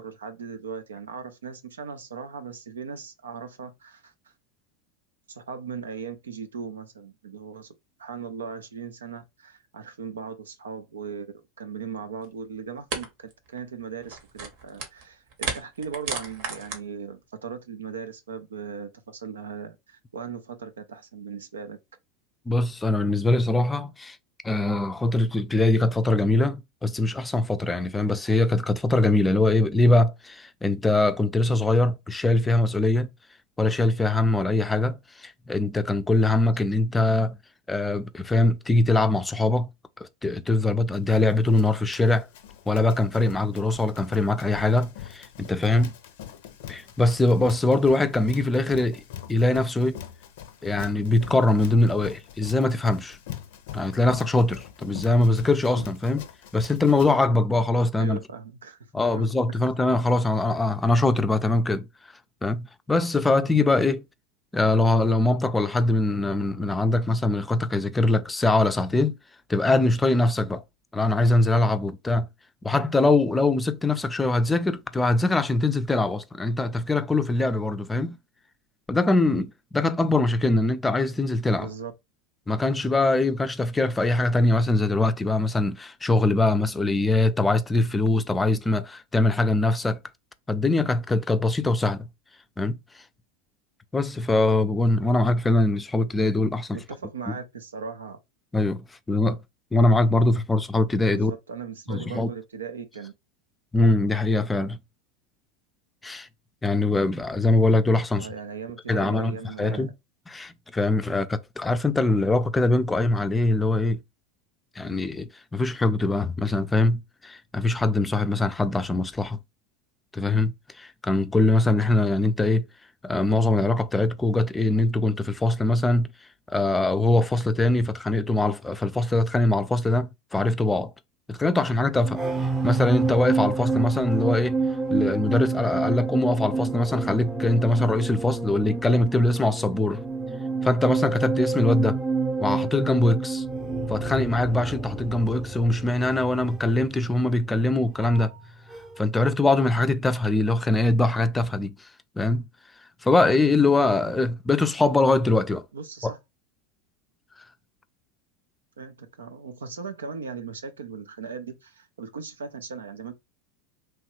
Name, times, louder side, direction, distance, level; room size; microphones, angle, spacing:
voice 1, 0.0-4.1 5.3-7.7 8.0-21.8 58.0-58.8 59.1-59.3 81.6-81.9 96.7-98.2 101.1-103.1 108.2-109.9 155.7-156.2 158.8-163.1, right 6 dB, 85° right, 0.4 m, -38 dB
sound 1, 12.2-12.3 12.9-13.1 13.3-13.6 14.0-15.0 15.3-16.8, right 4 dB, 65° right, 0.9 m, -33 dB
voice 2, 22.5-24.2 24.4-33.1 33.6-37.4 37.7-39.7 40.2-42.3 42.7-45.9 46.7-49.0 49.3-50.0 50.6-53.2 53.7-56.2 56.5-58.2 58.9-61.9 62.4-64.0 64.5-69.1 69.5-70.6 70.9-72.3 72.6-78.2 78.9-81.7 82.5-90.0 90.5-92.1 92.6-92.8 93.9-96.8 97.3-97.4 98.5-99.4 99.7-101.3 101.9-102.3 103.7-104.8 106.0-106.3 106.6-108.3 108.9-109.9 110.3-114.0 114.8-119.4 120.1-120.5 120.8-122.7 123.0-126.1 126.5-130.9 131.3-134.6 134.9-140.0 140.6-142.0 142.4-143.4 143.9-148.3 149.0-151.7 152.2-152.4 153.0-155.6 156.0-156.1, left 2 dB, 15° left, 0.4 m, -22 dB
Run, 40.9-57.1, left 10 dB, 70° left, 0.5 m, -42 dB
sound 2, 131.8-148.5 148.7-149.0, right 4 dB, 20° right, 0.7 m, -29 dB
3.0 x 2.3 x 3.0 m
hypercardioid pair, 90°, 0 cm